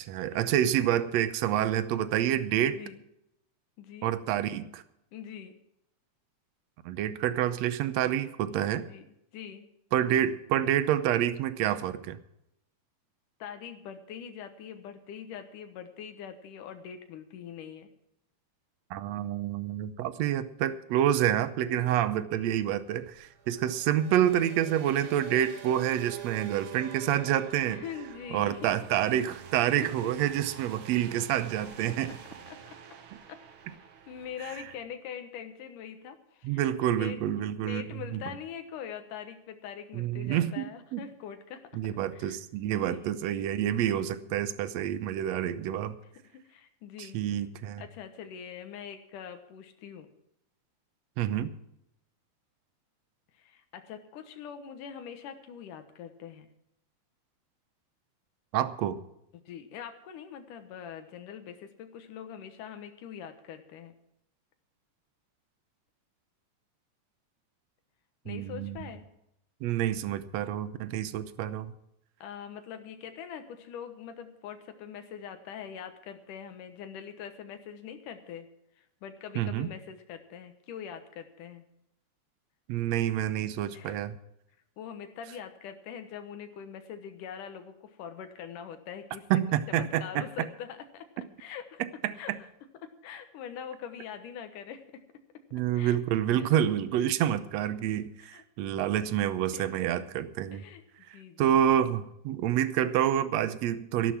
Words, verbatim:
अच्छा अच्छा, इसी बात पे एक सवाल है, तो बताइए जी। डेट जी। और तारीख। जी। डेट का ट्रांसलेशन तारीख होता है, जी। जी। पर डेट पर डेट और तारीख में क्या फर्क है? तारीख बढ़ते ही जाती है, बढ़ते ही जाती है, बढ़ते ही जाती है, और डेट मिलती ही नहीं है। आ, काफी हद तक क्लोज है आप, लेकिन हाँ मतलब यही बात है। इसका सिंपल तरीके से बोले तो डेट वो है जिसमें गर्लफ्रेंड के साथ जाते हैं, और ता, जी। तारीख तारीख वो है जिसमें वकील के साथ जाते हैं। मेरा भी कहने का इंटेंशन वही था। बिल्कुल डेट बिल्कुल बिल्कुल। डेट मिलता नहीं है कोई, और तारीख पे तारीख मिलती जाता है कोर्ट का। ये बात तो ये बात तो सही है, ये भी हो सकता है इसका सही मजेदार एक जवाब। जी। ठीक है। अच्छा चलिए, मैं एक अ, पूछती हूँ। हम्म। अच्छा, कुछ लोग मुझे हमेशा क्यों याद करते हैं? आपको? जी, ये आपको नहीं, मतलब जनरल बेसिस पे कुछ लोग हमेशा हमें क्यों याद करते हैं? नहीं सोच पाए? हम्म, नहीं समझ पा रहा हूँ, मैं नहीं सोच पा रहा हूँ। अ, मतलब ये कहते हैं ना, कुछ लोग मतलब व्हाट्सएप पे मैसेज आता है, याद करते हैं हमें। जनरली तो ऐसे मैसेज नहीं करते, बट कभी कभी हम्म। मैसेज करते हैं। क्यों याद करते हैं? नहीं, मैं नहीं सोच पाया। वो हमें तब याद करते हैं जब उन्हें कोई मैसेज ग्यारह लोगों को फॉरवर्ड करना होता है कि इससे कुछ चमत्कार हो सकता है। वरना वो कभी याद ही ना करे। बिल्कुल बिल्कुल बिल्कुल, चमत्कार की लालच में वो समय याद करते हैं। जी तो जी। उम्मीद करता हूँ अब आज की थोड़ी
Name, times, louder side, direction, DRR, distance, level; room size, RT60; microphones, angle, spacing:
voice 1, 0.0-2.8 4.0-4.8 6.9-8.9 9.9-12.2 18.9-27.8 28.3-32.1 36.4-37.8 38.1-38.2 39.9-41.0 41.7-46.0 47.0-47.8 51.2-51.5 58.5-59.0 68.3-68.8 69.6-71.7 79.4-79.7 82.7-84.2 89.3-90.2 91.8-92.4 95.5-100.6 101.4-104.1, right 11 dB, 70° right, 14 dB, 1.8 m, -28 dB
voice 2, 3.8-4.1 5.1-5.5 8.7-9.0 9.3-9.7 13.4-17.9 27.7-28.8 29.8-30.1 31.9-32.2 32.5-32.6 33.3-33.4 34.1-37.2 37.7-41.7 42.1-42.4 42.7-43.1 44.2-44.3 45.4-45.5 46.0-47.2 47.8-50.1 53.3-56.5 59.5-63.9 68.3-69.1 72.2-78.5 78.8-81.6 83.7-84.0 84.8-89.3 89.7-91.1 91.4-91.8 92.2-92.3 92.8-95.0 95.3-95.4 95.7-96.0 96.4-96.5 98.2-99.0 99.5-99.6 100.5-101.6, left 8 dB, 85° left, 7 dB, 2.8 m, -43 dB
sound 1, 22.4-34.8, right 7 dB, 55° right, 1.7 m, -47 dB
13.5 x 11.5 x 5.9 m, 0.81 s
omnidirectional pair, 3.6 m